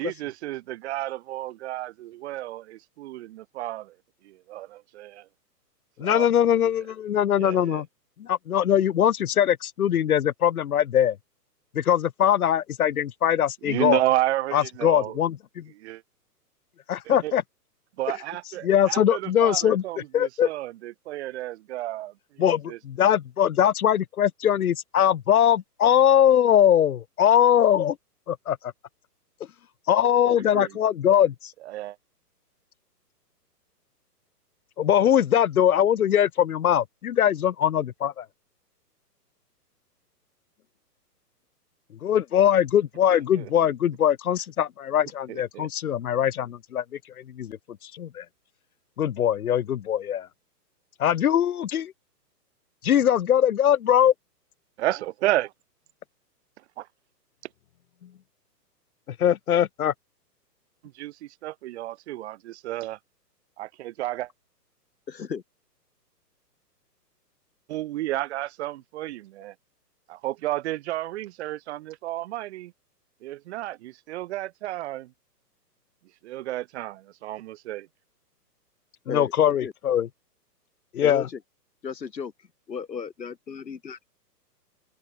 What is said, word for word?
Jesus is the God of all gods as well, excluding the Father. You know what I'm saying? No, no, So, no, no, no, no, no, no, no, no, yeah, no, yeah. no, no, no, no. You once you said excluding, there's a problem right there, because the Father is identified as a You God, know, I as already God. know. One, Yeah. But after yeah. So after no, the no, Father so comes the Son, declared as God, but pre-existent. that, but that's why the question is above all, all, all that are called gods. Yeah. But who is that though? I want to hear it from your mouth. You guys don't honor the Father. Good boy, good boy, good boy, good boy. Consider at my right hand there. Consider at my right hand until I make your enemies the footstool there. Good boy. You're a good boy, yeah. Hadouken! Jesus got a God, bro. That's a fact. Juicy stuff for y'all too. I just uh I can't I got ooh we I got something for you, man. I hope y'all did y'all research on this Almighty. If not, you still got time. You still got time. That's all I'm gonna say. No, Hey, Corey, OJ, Corey. hey, Yeah. O J, just a joke. What, what, that bloody, that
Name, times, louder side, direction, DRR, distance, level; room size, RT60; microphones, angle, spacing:
voice 1, 0.0-4.0 4.2-5.3 6.0-6.3 7.4-7.8 13.6-15.2 15.8-16.0 17.0-17.3 18.0-22.8 30.5-30.7 31.6-32.0 43.1-43.7 45.3-45.7 54.8-55.5 56.8-56.9 60.9-63.0 63.6-64.3 67.7-69.5 70.1-72.7 73.2-75.1 76.2-77.9, right 15 dB, 40° right, 4.3 m, -31 dB
voice 2, 6.0-7.9 8.2-11.2 11.7-14.0 14.5-15.7 16.9-17.4 18.6-19.8 20.1-20.5 22.4-28.0 28.3-28.6 29.9-31.5 34.8-38.2 42.0-46.8 47.2-47.6 47.8-48.2 49.0-50.3 51.0-51.9 52.8-54.1 59.2-59.9 79.1-80.1 80.9-81.3, left 10 dB, 60° left, 3.5 m, -21 dB
voice 3, 65.1-65.4 79.1-79.7 81.0-81.4 81.8-82.3 82.7-84.1, left 6 dB, 85° left, 5.5 m, -35 dB
open air
hypercardioid pair, 145°, 49 cm